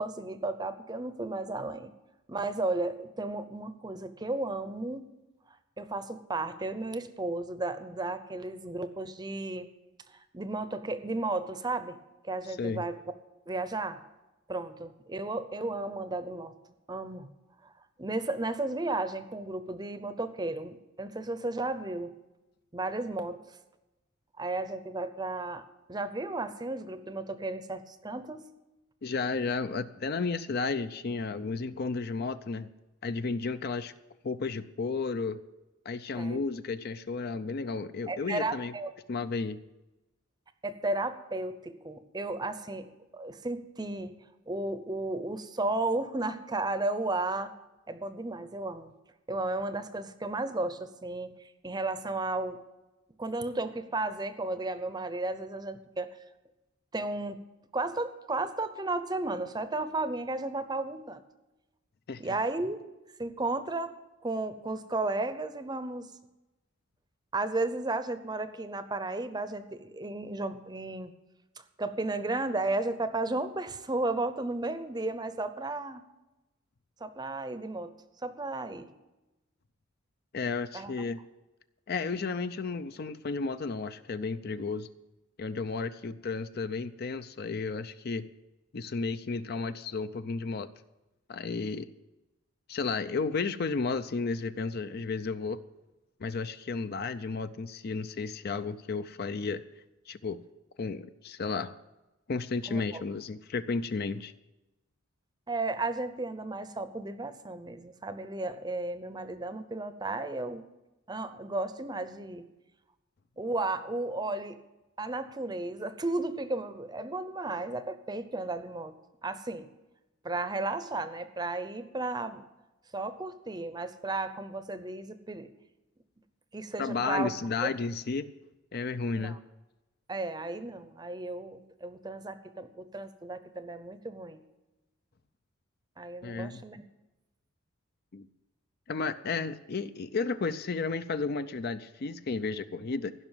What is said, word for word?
consegui tocar porque eu não fui mais além. Mas, olha, tem uma coisa que eu amo, eu faço parte, eu e meu esposo, da, daqueles grupos de, de, moto, de moto, sabe? Que a gente Sei. vai viajar. Pronto, eu, eu amo andar de moto, amo. Nessa, nessas viagens com um grupo de motoqueiro, eu não sei se você já viu, várias motos. Aí a gente vai para... Já viu, assim, os grupos de motoqueiro em certos cantos? Já, já, até na minha cidade tinha alguns encontros de moto, né? Aí eles vendiam aquelas roupas de couro, aí tinha É, música, tinha show, era bem legal. Eu, eu ia também, terapêutico. costumava ir. É terapêutico. Eu, assim, senti o, o, o sol na cara, o ar. É bom demais, eu amo. Eu amo, é uma das coisas que eu mais gosto, assim, em relação ao... Quando eu não tenho o que fazer, como eu digo ao meu marido, às vezes a gente fica... Tem um... Quase todo, quase todo final de semana, só tem uma folguinha que a gente vai para algum canto. E aí se encontra com, com os colegas e vamos... Às vezes a gente mora aqui na Paraíba, a gente em, João- em Campina Grande, aí a gente vai para João Pessoa, volta no mesmo dia, mas só para só para ir de moto, só para ir. É, eu acho que. É, eu geralmente eu não sou muito fã de moto, não. Acho que é bem perigoso. E onde eu moro aqui o trânsito é bem intenso, aí eu acho que isso meio que me traumatizou um pouquinho de moto. Aí, sei lá, eu vejo as coisas de moto assim, nesses eventos, às vezes eu vou, mas eu acho que andar de moto em si, eu não sei se é algo que eu faria, tipo, com, sei lá, constantemente, vamos dizer assim, frequentemente. É, a gente anda mais só por diversão mesmo, sabe? Ele, é, meu marido ama pilotar e eu ah, gosto demais de o ar, o óleo, a natureza, tudo fica. É bom demais, é perfeito andar de moto. Assim, para relaxar, né? Para ir para só curtir, mas para, como você diz, peri- que seja para Trabalho, cidade em si, é ruim, né? não. É, aí não. Aí eu, eu- o trânsito aqui, tam- o trânsito daqui também é muito ruim. Aí eu não É. gosto mesmo. É, uma, é, e, e outra coisa, você geralmente faz alguma atividade física em vez de corrida?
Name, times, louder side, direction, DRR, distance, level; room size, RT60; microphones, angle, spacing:
voice 1, 0.0-1.9 2.3-5.1 5.8-9.7 10.1-12.0 12.2-13.0 13.5-14.0 14.5-16.5 16.9-17.3 17.6-17.7 18.0-22.1 22.7-23.4 24.4-28.5 36.2-36.4 38.1-38.9 40.6-44.1 44.5-47.5 47.9-48.9 49.3-52.6 53.2-56.1 56.9-57.4 57.7-61.2 62.2-62.8 63.2-63.9 64.2-66.1 67.3-71.1 71.8-76.0 77.0-77.9 78.2-78.9 80.7-80.9 102.7-103.0 105.5-110.6 111.1-112.5 113.4-114.6 115.0-119.0 119.2-119.7 120.2-122.4 122.9-125.5 126.5-127.3 127.6-127.7 129.2-129.4 130.1-134.4 136.0-136.8, right 2 dB, 20° right, 11 dB, 0.7 m, -34 dB
voice 2, 29.0-32.7 33.0-33.9 34.2-35.4 35.9-38.7 39.1-39.6 62.1-62.3 80.3-81.2 81.9-84.9 85.4-88.3 88.7-90.7 91.3-91.9 92.7-95.6 96.2-99.6 100.1-100.4 100.8-101.7 102.3-104.3 126.8-128.3 128.7-129.4 136.2-136.6 138.1-138.3 138.9-143.1, left 4 dB, 45° left, 12 dB, 0.5 m, -33 dB
15.0 x 6.0 x 9.0 m, 1.0 s
head